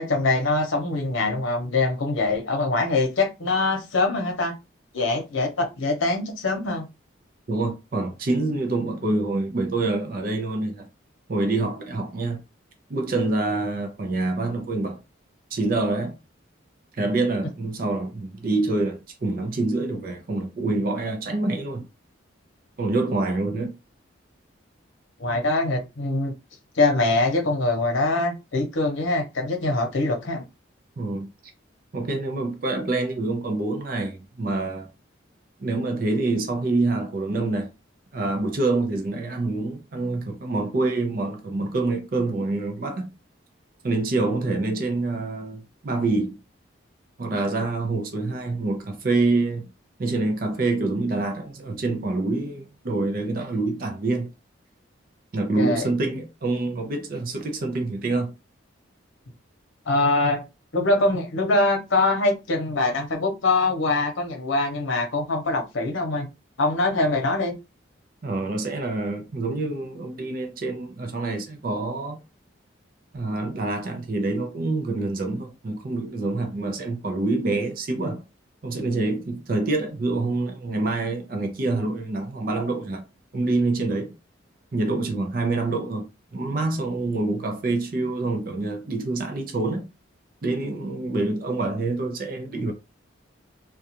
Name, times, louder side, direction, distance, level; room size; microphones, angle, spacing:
voice 1, 0.0-4.6 4.9-6.9 25.2-26.3 26.7-30.4 55.6-55.9 59.9-60.4 60.7-66.3 66.6-67.5, left 2 dB, 75° left, 0.8 m, -23 dB
voice 2, 7.5-10.9 11.3-12.4 12.9-15.0 15.5-16.2 17.0-21.9 22.8-23.8 31.0-31.3 31.9-34.9 35.6-37.7 38.1-43.1 43.8-46.4 47.2-49.7 50.0-54.3 55.3-58.3 68.2-72.2 73.1-78.2 78.6-83.1 83.3-84.2 84.7-89.9 90.4-92.7, right 2 dB, 45° right, 0.5 m, -26 dB
2.4 x 2.2 x 2.8 m
head